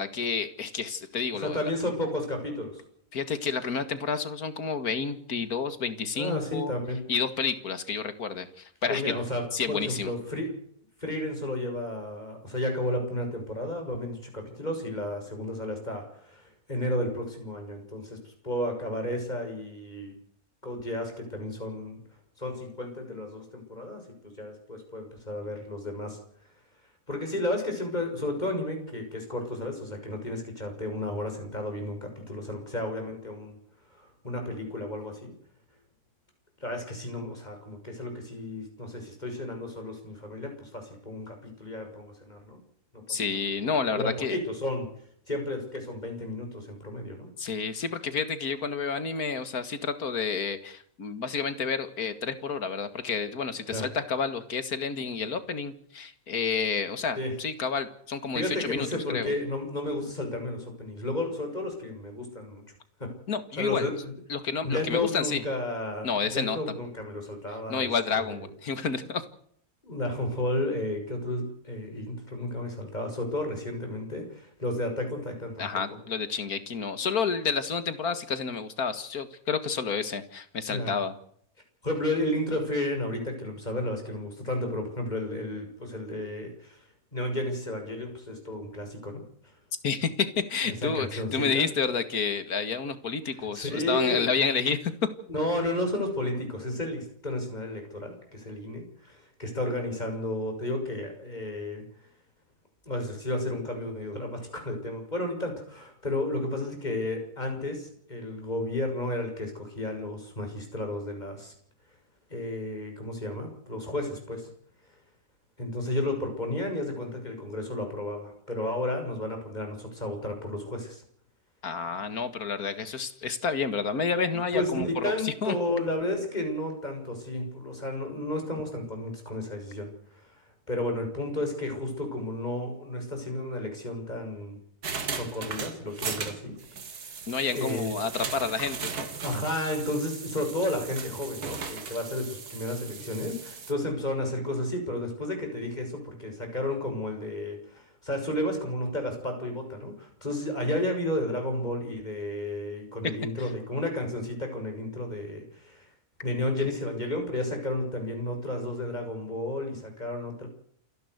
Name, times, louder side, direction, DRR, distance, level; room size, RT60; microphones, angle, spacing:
voice 1, 0.0-1.6 3.1-6.7 7.1-9.1 9.5-10.1 43.1-44.4 47.4-58.9 59.1-59.3 63.3-63.9 64.3-65.4 66.0-66.6 67.7-69.2 75.6-81.1 89.8-94.9 121.6-125.6 137.3-139.1 153.4-153.5, left 5 dB, 75° left, 11 dB, 2.3 m, -30 dB
voice 2, 1.3-2.8 6.1-7.0 8.9-10.5 11.0-20.1 20.6-22.0 22.4-26.2 27.1-33.6 33.9-35.3 36.6-42.6 42.9-43.4 43.9-44.9 45.3-47.3 53.7-53.9 57.2-57.3 58.3-62.6 63.0-63.1 63.6-64.1 64.6-68.5 69.8-75.8 80.7-81.0 81.8-86.8 87.1-89.2 90.7-91.7 93.5-94.3 95.3-101.8 102.9-111.5 112.3-114.5 115.6-121.0 124.3-130.4 130.7-134.6 135.1-136.5 137.5-137.9 139.2-155.9 156.2-160.5, left 1 dB, 25° left, 4 dB, 7.0 m, -32 dB
sound 1, 134.8-143.7, right 5 dB, 90° right, 2.3 m, -37 dB
28.5 x 11.0 x 8.2 m, 0.63 s
omnidirectional pair, 1.6 m